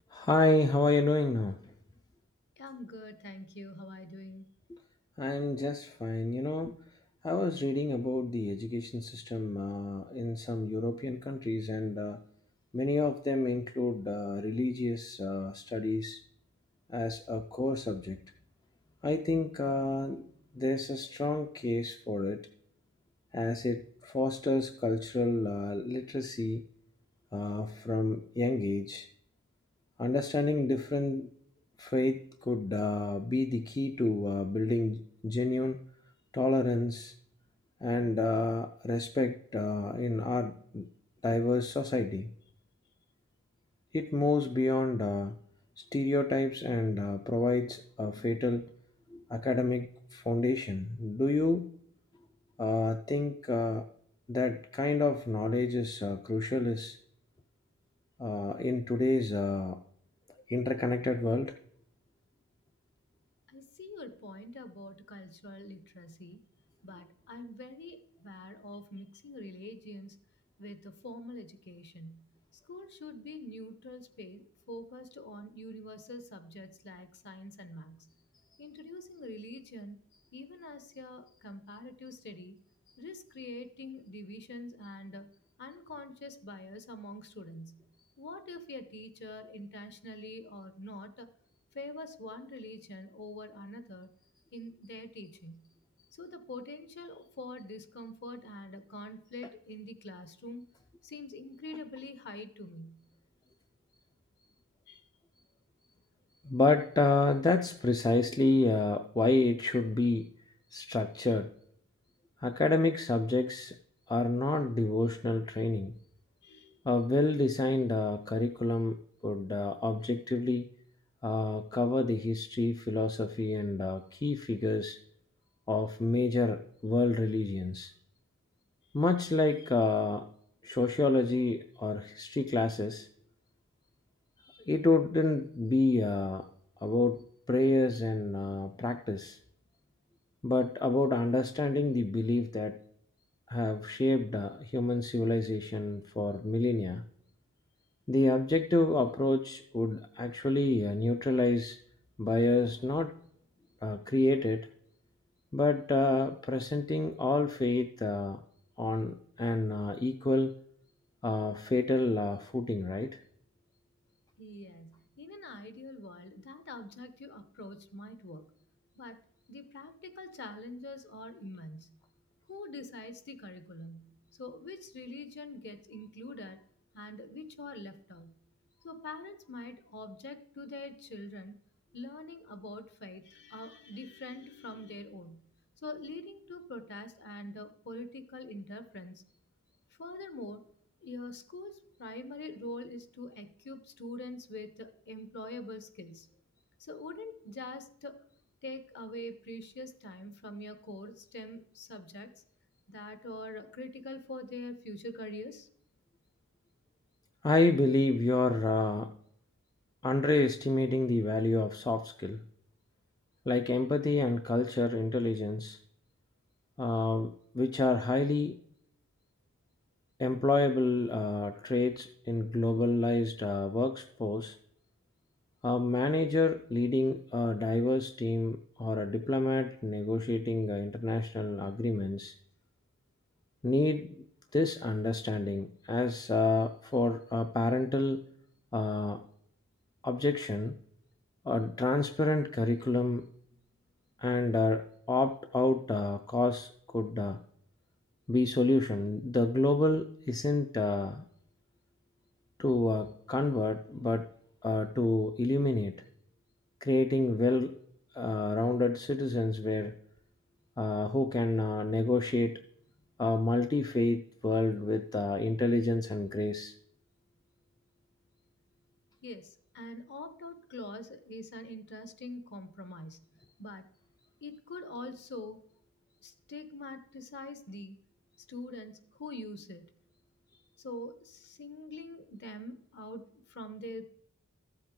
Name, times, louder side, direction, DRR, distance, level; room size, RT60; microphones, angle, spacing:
voice 1, 0.1-1.6 5.2-6.7 7.2-12.2 12.7-16.2 16.9-18.2 19.0-20.2 20.5-22.5 23.3-26.6 27.3-29.1 30.0-31.3 31.8-35.8 36.3-37.1 37.8-40.9 41.2-42.3 43.9-45.4 45.8-48.7 49.1-51.7 52.6-53.8 54.3-57.0 58.2-59.8 60.5-61.6 106.4-110.3 110.7-111.5 112.4-113.8 114.1-116.0 116.9-120.7 121.2-125.0 125.7-127.9 128.9-130.3 130.6-133.1 134.4-136.4 136.8-139.4 140.4-142.8 143.5-147.0 148.1-151.8 152.2-153.1 153.8-154.6 155.5-158.4 158.8-160.6 161.2-163.2 207.4-209.2 210.0-212.4 213.5-215.8 216.8-218.6 220.2-224.6 225.6-232.3 233.6-234.1 234.5-238.2 238.7-239.3 240.0-240.8 241.5-243.3 244.2-247.4 248.3-251.2 252.6-254.3 254.6-256.0 256.8-257.8 258.1-260.0 260.8-262.6 263.2-266.7, left 2 dB, 15° left, 7 dB, 0.3 m, -29 dB
voice 2, 2.6-4.5 63.5-66.4 66.8-70.2 70.6-72.3 72.7-78.1 78.6-80.0 80.3-82.6 83.0-85.3 85.6-87.8 88.2-91.3 91.7-94.1 94.5-95.7 96.2-100.7 101.0-103.0 104.9-105.0 116.4-116.8 164.4-168.5 168.9-169.2 169.5-171.9 172.5-176.6 176.9-178.4 178.8-181.6 181.9-185.5 185.8-189.2 190.0-190.7 191.0-196.3 196.8-198.2 198.6-202.3 202.9-205.7 269.2-273.2 273.6-273.8 274.4-275.6 276.2-278.0 278.5-279.9 280.8-283.2 283.5-284.1, left 2 dB, 50° left, 11 dB, 0.9 m, -45 dB
13.5 x 7.6 x 3.7 m, 0.66 s
head